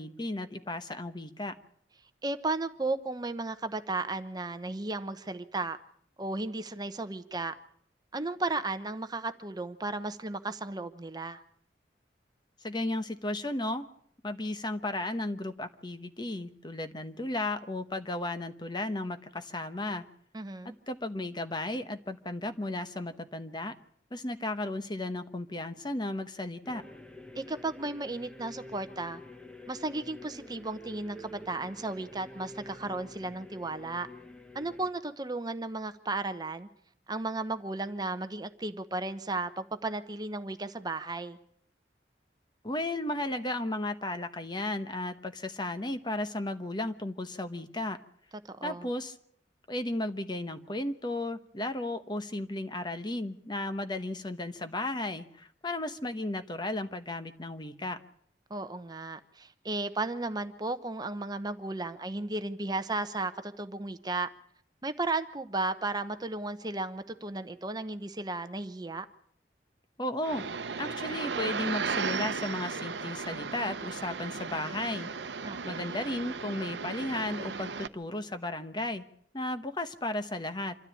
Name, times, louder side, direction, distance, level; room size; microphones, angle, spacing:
voice 1, 0.0-1.6 12.6-13.9 14.2-20.0 20.6-23.7 24.1-26.8 42.6-48.0 48.6-49.2 49.7-58.0 70.0-70.5 70.8-75.1 75.6-79.0 79.3-80.8, left 1 dB, 25° left, 1.0 m, -34 dB
voice 2, 2.2-5.8 6.2-7.5 8.1-11.4 20.3-20.8 27.4-29.2 29.7-34.1 34.5-36.7 37.1-41.4 48.5-48.9 58.5-64.3 64.8-69.1 75.4-76.0, right 2 dB, 25° right, 0.9 m, -34 dB
sound 1, 26.6-34.9, left 1 dB, 5° left, 1.1 m, -48 dB
sound 2, 70.2-77.9, right 5 dB, 75° right, 0.8 m, -35 dB
26.5 x 13.0 x 8.4 m
head